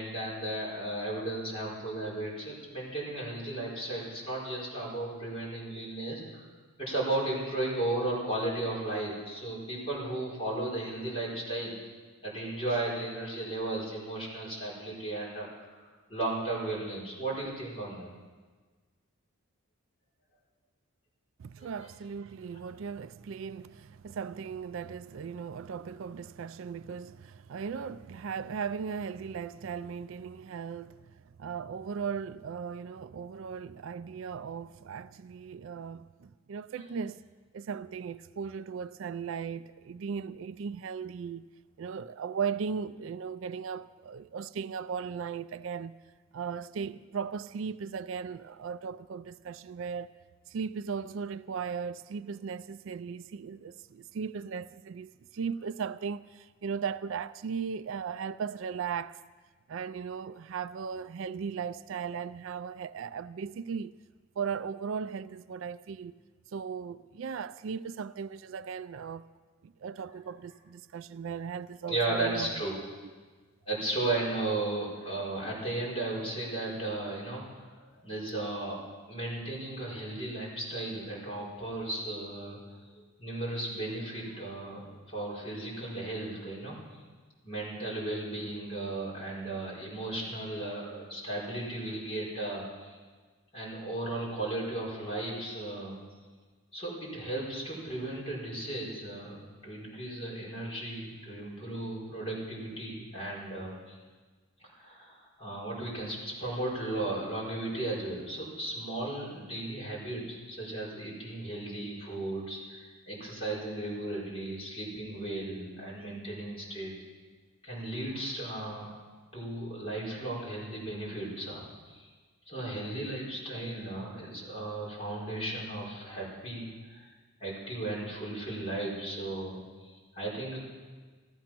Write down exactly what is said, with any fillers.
and the uh, evidence have to the habits. It's maintaining a healthy lifestyle. It's not just about preventing illness, it's about improving overall quality of life. So people who follow the healthy lifestyle that enjoy the energy levels, emotional stability, and uh, long term wellness. What do you think on that? True, absolutely. What you have explained is something that is, uh, you know, a topic of discussion because, uh, you know, ha- having a healthy lifestyle, maintaining health, uh, overall, uh, you know, overall idea of actually, uh, you know, fitness is something. Exposure towards sunlight, eating and eating healthy, you know, avoiding, you know, getting up uh, or staying up all night again. Uh, stay proper sleep is again a topic of discussion where sleep is also required, sleep is necessarily see- sleep is necessary sleep is something, you know, that would actually uh, help us relax and, you know, have a healthy lifestyle and have a, he- uh, basically for our overall health is what I feel. So yeah, sleep is something which is again uh, a topic of dis- discussion where health is also Yeah, very that's important. true. That's true, and uh, uh, at the end, I would say that uh, you know there's uh, maintaining a healthy lifestyle that offers uh, numerous benefit uh, for physical health, you know, mental well-being uh, and uh, emotional uh, stability will get uh, an overall quality of lives. Uh, so it helps to prevent a disease, uh, to increase the energy, to improve productivity, and uh, uh, what we can s- s- promote lo- longevity as well. So small daily habits such as eating healthy foods, exercising regularly, sleeping well, and maintaining strength can lead uh, to lifelong healthy benefits. Uh. So a healthy lifestyle uh, is a foundation of happy, active, and fulfilled life. So I think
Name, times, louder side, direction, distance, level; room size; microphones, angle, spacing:
voice 1, 0.0-6.4 6.8-11.7 12.2-18.1 21.6-21.7 71.9-72.7 73.6-82.6 82.9-86.8 87.4-93.0 93.5-96.0 96.7-104.0 104.8-116.9 117.6-118.9 119.3-122.1 122.4-127.1 127.4-130.6, right 2 dB, 25° left, 4.8 m, -35 dB
voice 2, 21.4-37.2 37.5-41.5 41.8-46.0 46.3-50.1 50.5-59.2 59.7-64.0 64.4-66.2 66.5-69.3 69.6-72.6, right 6 dB, 65° right, 0.3 m, -37 dB
14.5 x 13.0 x 6.0 m
head